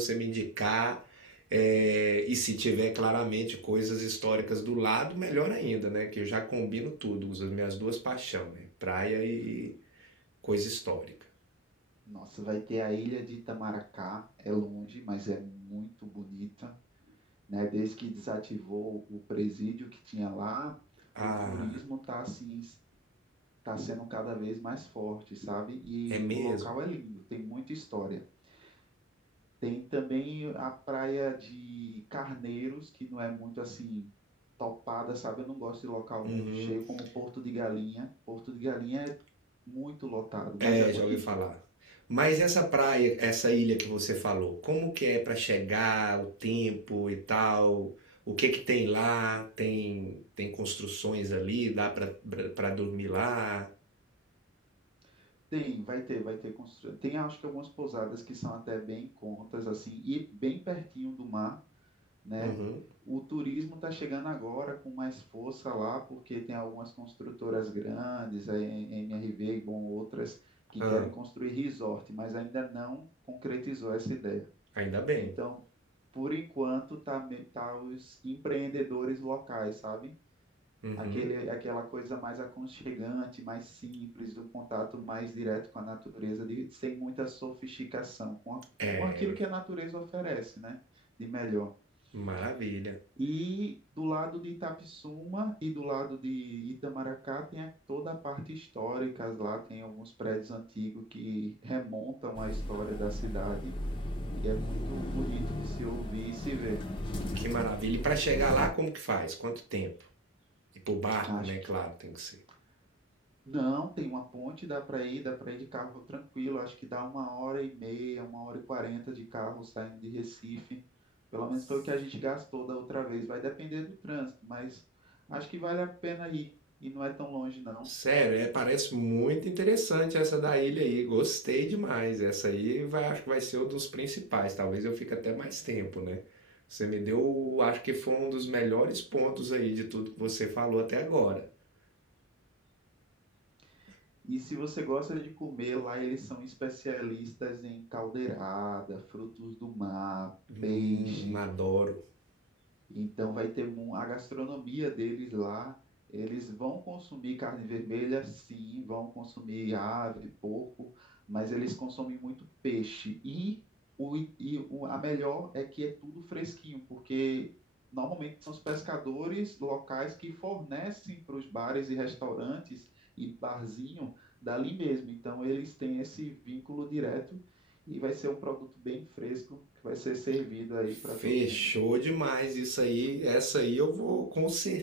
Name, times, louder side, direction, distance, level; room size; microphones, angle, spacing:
voice 1, 0.0-9.7 10.4-11.1 21.2-21.7 26.1-26.6 36.2-36.7 40.6-41.5 42.1-47.9 48.3-53.7 62.4-62.8 70.8-71.1 74.8-75.3 80.8-81.3 88.8-89.3 92.1-92.9 107.4-109.9 110.9-112.3 127.9-136.2 136.7-141.4 150.6-152.0 181.2-184.8, right 3 dB, 90° right, 0.9 m, -30 dB
voice 2, 12.1-16.7 17.5-20.7 21.2-22.7 23.6-28.8 29.6-34.1 34.6-39.1 39.7-41.2 55.5-61.6 62.2-62.5 63.1-70.3 70.7-74.5 75.2-75.6 76.1-80.1 80.9-88.6 88.9-90.8 91.2-91.7 92.4-92.5 93.2-103.7 104.4-106.8 111.3-111.7 113.5-120.8 121.3-126.5 126.8-127.9 143.8-144.0 144.2-150.3 150.6-151.4 152.9-155.7 156.1-162.3 162.6-163.5 164.0-167.5 167.9-177.4 177.9-181.6, right 2 dB, 25° right, 0.6 m, -37 dB
sound 1, 102.3-108.7, left 1 dB, 25° left, 0.4 m, -36 dB
4.9 x 3.2 x 2.2 m
head